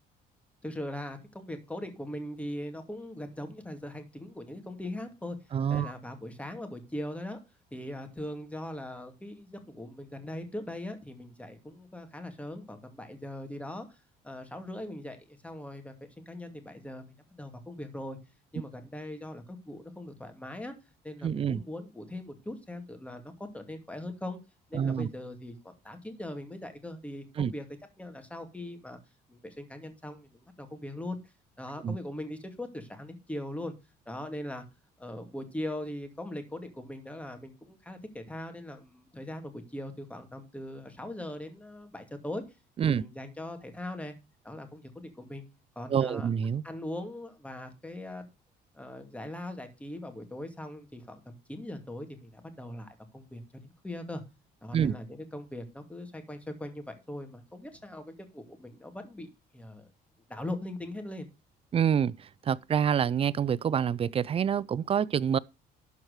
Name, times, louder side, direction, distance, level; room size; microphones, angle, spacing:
voice 1, 0.6-5.4 5.7-7.4 7.7-14.0 14.2-18.2 18.5-20.7 21.0-24.4 24.7-27.7 28.0-29.0 29.3-31.2 31.6-33.7 34.1-34.6 35.0-42.4 42.8-44.1 44.4-45.4 45.8-46.3 46.6-48.2 48.7-54.2 54.6-59.9 60.3-61.3, left 1 dB, 10° left, 2.4 m, -40 dB
voice 2, 5.5-5.9 21.2-21.6 24.7-25.1 27.4-27.5 31.8-32.0 42.8-43.0 45.9-46.6 54.7-54.9 61.7-65.4, right 8 dB, 35° right, 0.5 m, -27 dB
12.0 x 4.6 x 6.5 m
cardioid pair, 110°, 17 cm